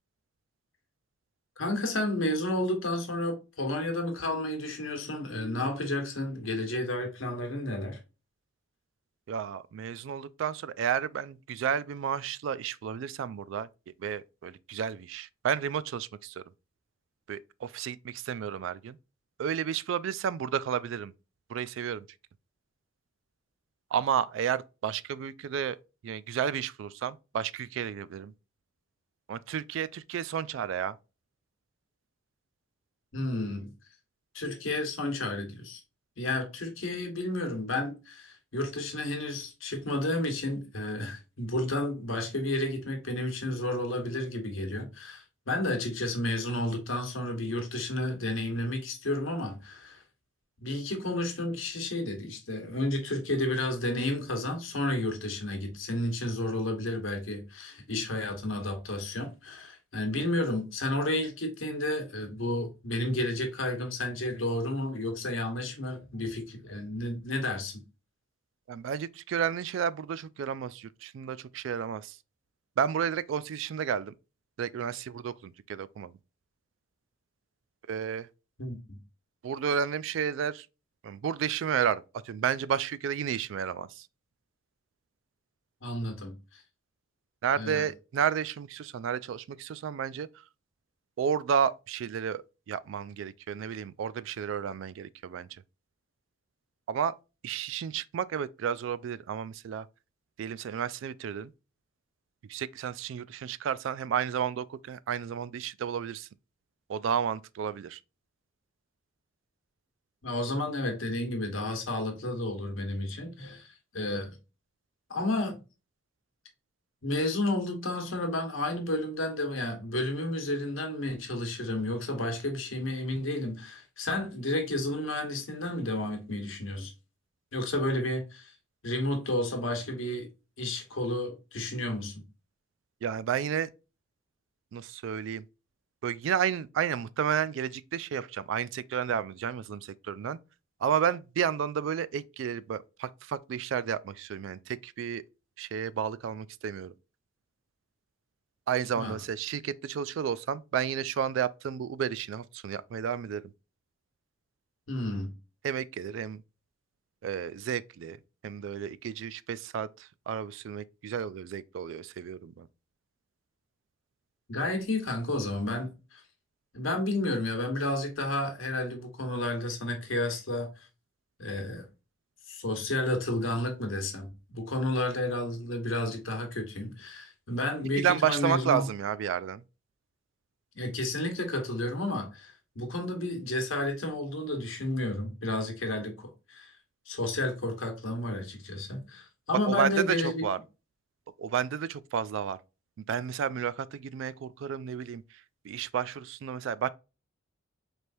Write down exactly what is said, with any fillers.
Kanka sen mezun olduktan sonra Polonya'da mı kalmayı düşünüyorsun? Ee, ne yapacaksın? Geleceğe dair planların neler? Ya mezun olduktan sonra eğer ben güzel bir maaşla iş bulabilirsem burada ve böyle güzel bir iş. Ben remote çalışmak istiyorum. Ve ofise gitmek istemiyorum her gün. Öyle bir iş bulabilirsem burada kalabilirim. Burayı seviyorum çünkü. Ama eğer başka bir ülkede yani güzel bir iş bulursam başka ülkeye de gidebilirim. Ama Türkiye, Türkiye son çare ya. Hmm, Türkiye son çare diyorsun. Ya Türkiye'yi bilmiyorum. Ben yurt dışına henüz çıkmadığım için e, buradan başka bir yere gitmek benim için zor olabilir gibi geliyor. Ben de açıkçası mezun olduktan sonra bir yurt dışını deneyimlemek istiyorum ama bir iki konuştuğum kişi şey dedi işte önce Türkiye'de biraz deneyim kazan sonra yurt dışına git. Senin için zor olabilir belki iş hayatına adaptasyon. Yani bilmiyorum sen oraya ilk gittiğinde e, bu benim gelecek kaygım sence doğru mu yoksa yanlış mı bir fikir e, ne, ne dersin? Yani bence Türkiye öğrendiğin şeyler burada çok yaramaz. Yurt dışında çok işe yaramaz. Ben buraya direkt on sekiz yaşında geldim. Direkt üniversiteyi burada okudum. Türkiye'de okumadım. Ve Hı. burada öğrendiğim şeyler yani burada işime yarar. Atıyorum bence başka ülkede yine işime yaramaz. Anladım. E, Nerede nerede yaşamak istiyorsan, nerede çalışmak istiyorsan bence orada bir şeyleri yapman gerekiyor. Ne bileyim, orada bir şeyler öğrenmen gerekiyor bence. Ama iş için çıkmak evet biraz zor olabilir. Ama mesela diyelim sen üniversiteni bitirdin. Yüksek lisans için yurt dışına çıkarsan hem aynı zamanda okurken aynı zamanda iş de bulabilirsin. O daha mantıklı olabilir. o zaman evet dediğin gibi daha sağlıklı da olur benim için. E, ama Mezun olduktan sonra ben aynı bölümden de yani bölümüm üzerinden mi çalışırım yoksa başka bir şey mi emin değilim. Sen direkt yazılım mühendisliğinden mi devam etmeyi düşünüyorsun? Yoksa böyle bir remote da olsa başka bir iş kolu düşünüyor musun? Yani ben yine nasıl söyleyeyim? Böyle yine aynı aynen muhtemelen gelecekte şey yapacağım. Aynı sektörden devam edeceğim yazılım sektöründen. Ama ben bir yandan da böyle ek gelir böyle farklı farklı işler de yapmak istiyorum. Yani tek bir şeye bağlı kalmak istemiyorum. Aynı zamanda Ha, mesela şirkette çalışıyor da olsam ben yine şu anda yaptığım bu Uber işini hafta sonu yapmaya devam ederim. hmm, Hem ek gelir hem e, zevkli hem de öyle gece üç beş saat araba sürmek güzel oluyor, zevkli oluyor, seviyorum ben. gayet iyi kanka o zaman ben ben bilmiyorum ya ben birazcık daha herhalde bu konularda sana kıyasla e, sosyal atılganlık mı desem bu konularda herhalde birazcık daha kötüyüm. Ben Bir büyük plan ihtimal başlamak lazım mezun ya bir yerden. Ya kesinlikle katılıyorum ama bu konuda bir cesaretim olduğunu da düşünmüyorum. Birazcık herhalde ko- sosyal korkaklığım var açıkçası. Bak Ama o ben de bende de çok gelecek var. Bak, o bende de çok fazla var. Ben mesela mülakata girmeye korkarım ne bileyim. Bir iş başvurusunda mesela bak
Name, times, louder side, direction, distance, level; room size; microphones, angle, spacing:
voice 1, 1.6-8.0 33.1-33.7 34.3-35.8 36.2-50.0 50.6-67.8 78.6-79.0 85.8-86.3 87.6-87.9 110.2-114.4 115.1-115.6 117.0-126.9 127.5-128.5 128.8-130.3 130.6-132.1 148.9-149.2 154.9-155.3 164.5-166.2 166.7-170.7 171.4-171.8 172.5-178.8 180.7-186.7 187.1-190.4, left 1 dB, 90° left, 1.2 m, -31 dB
voice 2, 9.3-13.7 14.0-16.4 17.3-19.0 19.4-21.1 21.5-22.0 23.9-25.8 26.0-28.3 29.3-30.9 68.7-72.2 72.8-74.1 74.6-76.1 77.9-78.3 79.4-80.7 81.0-84.1 87.4-90.3 91.2-95.5 96.9-97.1 97.4-99.9 100.4-101.5 102.5-106.3 106.9-108.0 133.0-133.7 134.7-135.4 136.0-140.4 140.8-145.2 145.6-146.9 148.7-153.4 155.6-156.4 157.2-158.2 158.4-159.9 160.3-162.7 178.0-179.6 189.7-190.6 191.4-192.6 193.1-195.2 195.6-196.9, right 8 dB, 70° right, 0.3 m, -31 dB
4.4 x 3.3 x 2.6 m
head